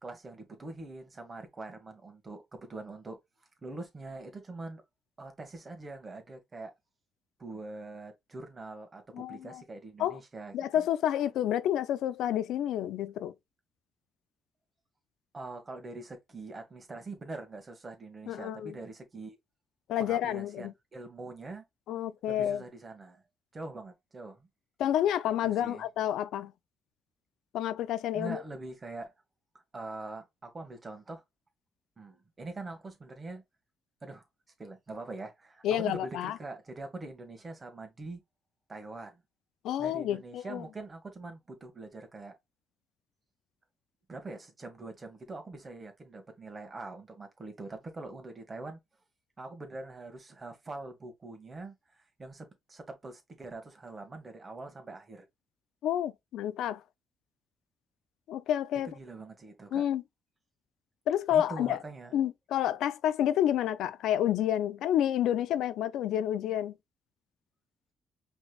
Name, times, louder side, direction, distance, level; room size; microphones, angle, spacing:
voice 1, 0.0-3.2 3.6-4.8 5.2-6.7 7.4-10.8 15.3-19.4 20.0-21.6 22.3-23.2 23.5-24.5 25.4-25.8 28.1-29.1 29.7-31.2 32.0-33.4 34.0-34.2 34.6-38.2 38.7-39.2 39.8-42.3 44.1-48.8 49.4-55.2 58.8-59.8 61.3-62.2, right 2 dB, 30° right, 1.7 m, -43 dB
voice 2, 9.1-9.6 10.0-10.2 10.5-13.3 18.3-18.7 19.9-20.7 21.9-22.6 24.8-26.5 27.5-28.4 35.6-36.4 39.6-40.6 55.8-56.8 58.3-58.9 59.7-60.0 61.1-61.8 62.1-66.7, left 11 dB, 85° left, 0.5 m, -29 dB
5.2 x 3.3 x 2.3 m
cardioid pair, 90°, 0 cm